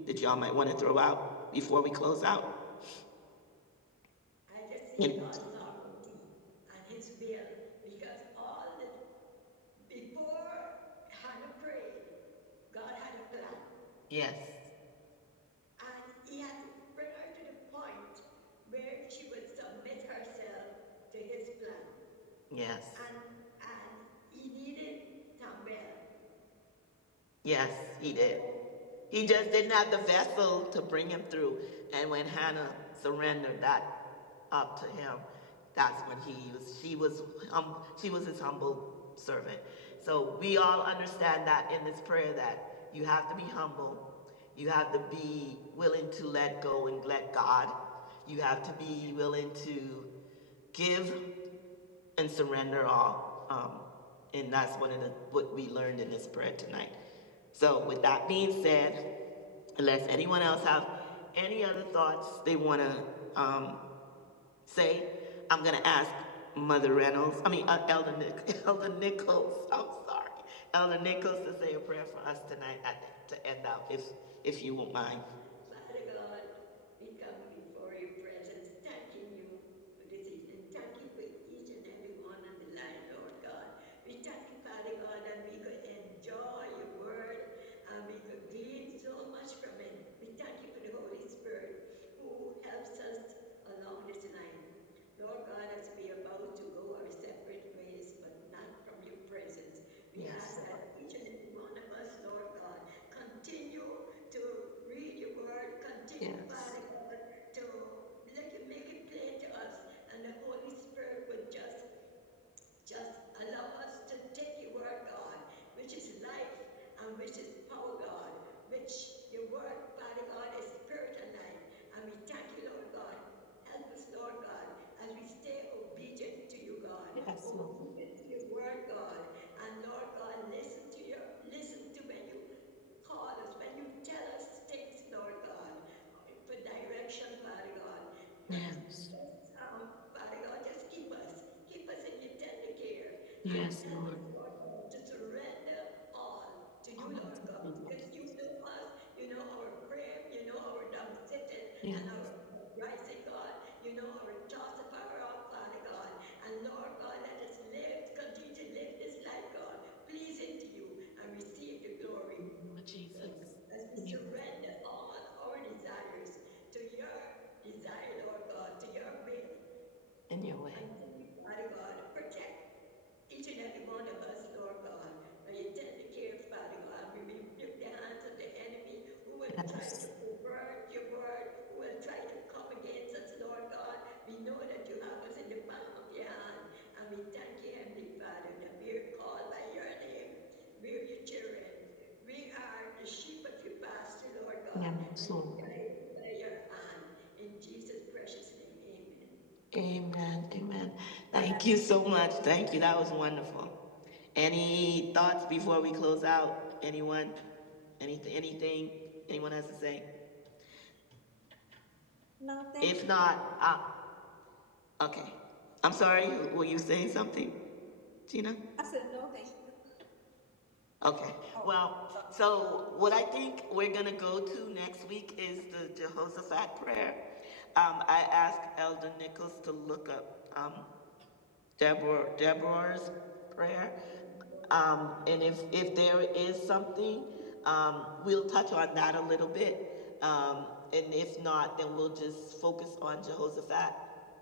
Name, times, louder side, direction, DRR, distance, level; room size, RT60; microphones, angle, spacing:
voice 1, 0.1-1.2 1.5-2.4 2.8-3.0 5.0-5.1 14.1-14.3 22.5-22.8 27.4-28.4 29.1-31.6 31.9-32.7 33.0-33.8 34.5-35.2 35.7-38.8 39.2-42.6 42.9-44.0 44.6-47.7 48.3-50.1 50.7-51.2 52.2-53.2 53.5-53.8 54.3-56.9 57.5-59.0 59.7-60.9 61.3-63.0 63.3-63.7 64.7-66.1 66.5-73.0 73.3-74.1 74.4-75.2 100.2-100.3 100.6-100.7 106.2-106.4 127.2-127.7 138.5-138.8 143.4-144.2 147.0-147.1 147.6-147.7 151.8-152.1 162.7-163.3 164.0-164.1 170.3-170.8 194.7-195.5 199.7-203.7 204.3-206.5 206.8-207.3 208.0-208.9 209.3-210.0 210.7-210.9 212.8-213.8 215.0-215.3 215.8-217.5 218.3-218.6 221.0-221.9 222.4-227.1 227.4-230.2 230.5-230.8 231.8-233.0 233.6-234.1 234.7-237.2 237.7-239.8 240.2-242.3 242.6-243.9, left 3 dB, 70° left, 8 dB, 1.2 m, -32 dB
voice 2, 4.5-6.3 6.7-7.6 7.8-8.9 9.7-10.7 11.1-12.1 12.7-13.7 15.8-18.1 18.6-20.7 21.1-21.9 22.9-23.3 23.6-24.1 24.3-25.0 25.4-26.0 28.1-28.5 29.1-29.4 29.7-30.0 32.2-32.6 35.8-36.1 39.8-40.2 48.6-48.9 75.0-75.2 75.6-76.6 77.0-79.7 80.0-93.2 93.6-94.7 95.1-111.7 112.9-113.1 113.3-123.2 123.6-132.6 133.0-138.6 139.1-139.9 140.1-141.3 141.7-162.5 163.1-167.4 167.6-169.6 170.7-172.5 173.3-199.4 234.0-234.8 235.1-235.3 237.3-237.4, right 1 dB, 60° right, 2 dB, 4.2 m, -46 dB
voice 3, 212.4-213.1 218.8-219.5 221.5-221.7 222.1-222.2, right 1 dB, 30° right, 4 dB, 2.0 m, -42 dB
29.5 x 13.5 x 9.6 m, 2.6 s
head